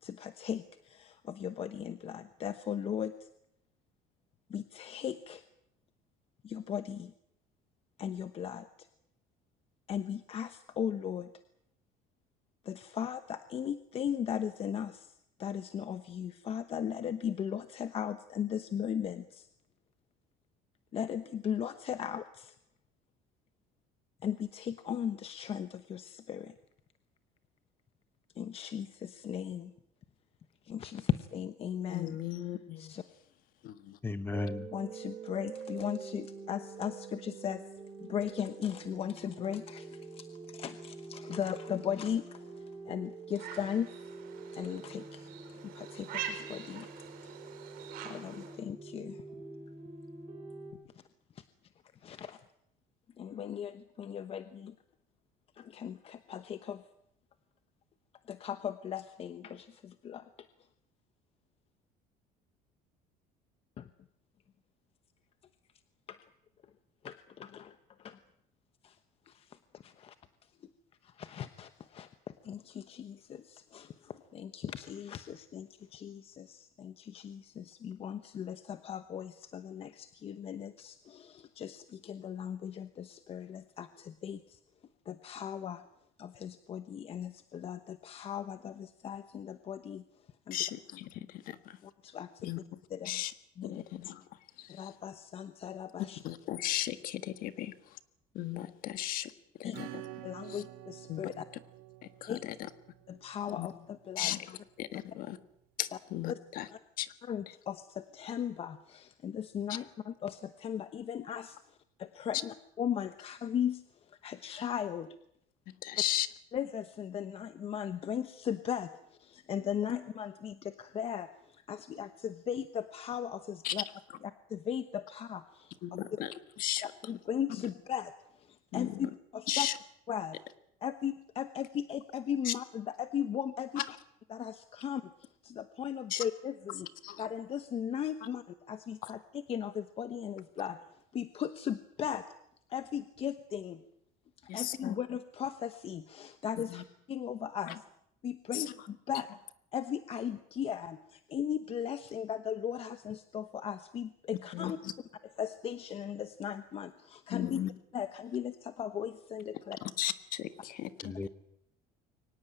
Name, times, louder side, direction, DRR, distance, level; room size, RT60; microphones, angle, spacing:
voice 1, 0.0-3.3 4.5-5.4 6.4-7.1 8.0-8.9 9.9-11.3 12.6-15.1 15.4-19.5 20.9-22.6 24.2-26.6 28.3-29.7 30.6-32.2 32.8-33.0 34.7-37.6 38.0-44.0 44.5-45.3 45.6-47.3 48.0-49.2 50.9-51.0 51.3-51.4 52.0-52.4 53.2-54.8 55.5-56.8 58.3-60.5 63.8-63.9 66.1-66.2 67.0-68.2 68.8-69.0 69.3-70.1 71.0-84.6 85.0-85.8 86.2-90.6 91.8-92.5 92.9-93.2 93.6-93.8 94.7-96.2 99.6-99.8 100.2-101.4 102.3-102.4 103.1-104.3 106.3-106.4 106.7-106.8 107.2-115.1 116.0-116.1 116.5-123.8 124.2-125.7 127.1-129.1 129.3-129.7 130.1-130.4 130.8-133.8 134.3-136.9 137.2-142.2 142.7-143.8 144.4-147.8 148.2-149.3 149.7-154.8 155.4-157.6 157.9-159.8, left 9 dB, 35° left, 10 dB, 1.1 m, -37 dB
voice 2, 31.9-32.9 33.6-34.0 90.5-91.8 92.4-92.8 93.0-93.3 93.6-94.2 94.6-94.9 96.2-98.0 98.3-99.3 99.6-99.9 100.5-100.6 101.1-101.3 102.2-102.5 103.5-103.7 104.2-105.4 105.8-106.7 107.0-107.1 109.7-109.8 115.7-116.3 123.6-123.7 125.8-126.9 128.7-129.1 129.5-129.7 132.4-132.5 133.8-133.9 136.1-136.2 137.0-137.3 139.0-139.1 144.5-144.9 146.7-146.8 147.7-147.8 148.5-148.7 154.5-154.9 157.3-157.7 159.8-161.1, left 13 dB, 60° left, 11 dB, 1.6 m, -36 dB
voice 3, 34.0-34.7 161.0-161.3, left 2 dB, 15° left, 12 dB, 1.0 m, -35 dB
sound 1, 34.3-50.7, right 4 dB, 40° right, 4.7 m, -46 dB
sound 2, 43.3-48.6, right 9 dB, 60° right, 5.4 m, -44 dB
Acoustic guitar / Strum, 99.7-104.0, right 15 dB, 85° right, 3.0 m, -49 dB
23.5 x 18.5 x 9.1 m, 0.74 s
cardioid pair, 140°, 17 cm